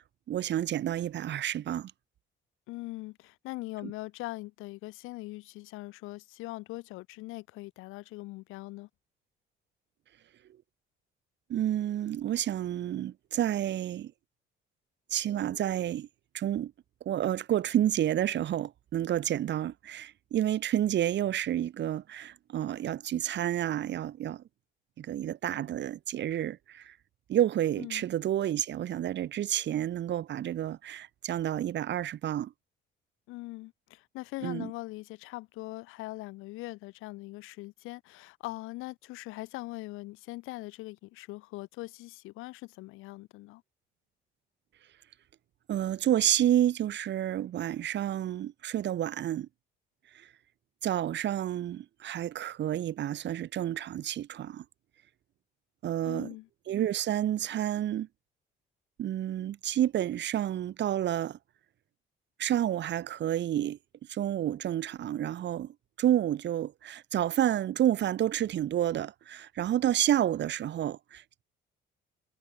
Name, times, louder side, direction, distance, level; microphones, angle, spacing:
voice 1, 0.3-1.9 3.8-3.9 11.5-14.1 15.1-16.1 16.3-16.7 17.1-24.4 25.0-26.9 27.3-32.5 34.4-34.7 45.7-49.5 50.1-50.3 50.8-54.6 55.8-56.3 56.7-58.1 59.0-61.4 62.4-63.8 64.1-71.4, right 11 dB, 60° right, 1.8 m, -30 dB
voice 2, 2.7-8.9 27.8-28.0 33.3-43.6 56.0-56.5, left 20 dB, 85° left, 1.9 m, -41 dB
cardioid pair, 90°, 21 cm